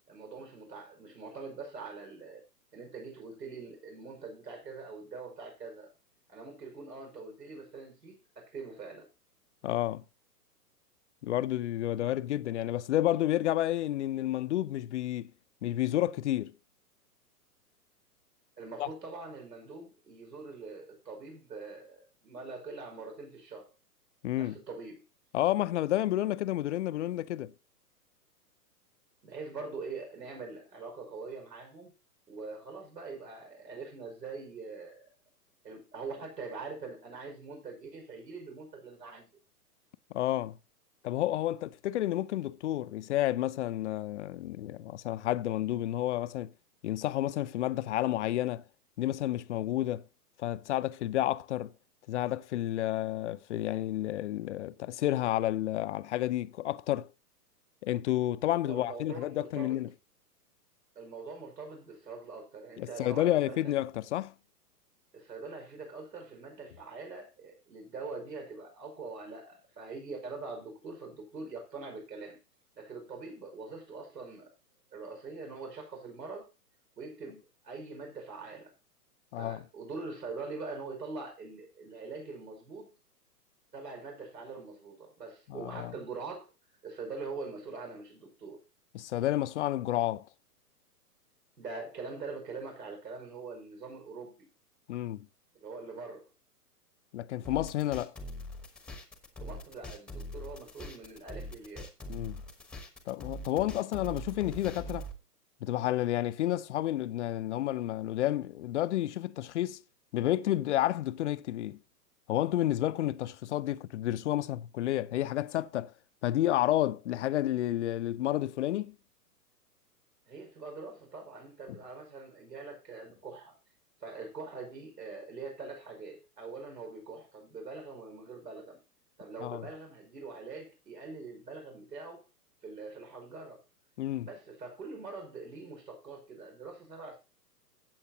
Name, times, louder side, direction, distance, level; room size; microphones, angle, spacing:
voice 1, 0.1-2.4 2.7-5.9 6.3-9.1 18.6-23.7 24.4-25.1 29.2-31.9 32.3-35.1 35.6-39.3 58.6-59.8 61.0-63.7 65.1-72.4 72.8-74.5 74.9-76.5 77.0-78.7 79.4-82.9 83.7-86.5 86.8-88.6 91.6-94.5 95.6-96.3 99.4-101.9 120.3-123.5 124.0-128.8 129.2-132.2 132.6-133.6 134.2-137.2, right 4 dB, 85° right, 5.4 m, -43 dB
voice 2, 9.6-10.0 11.2-15.3 15.6-16.5 18.8-18.9 24.2-24.6 25.3-27.5 40.1-40.6 41.0-46.5 46.8-48.6 49.0-50.0 50.4-51.7 52.1-57.1 57.8-59.9 62.8-64.3 79.3-79.6 85.5-85.9 88.9-90.3 94.9-95.3 97.1-98.1 102.1-102.4 103.1-105.1 105.6-109.8 110.1-111.8 112.3-115.9 116.2-119.0 129.4-129.7 134.0-134.3, left 14 dB, 45° left, 0.6 m, -30 dB
sound 1, 97.4-105.1, equal, ahead, 1.0 m, -43 dB
14.5 x 8.0 x 2.8 m
hypercardioid pair, 135°, 48 cm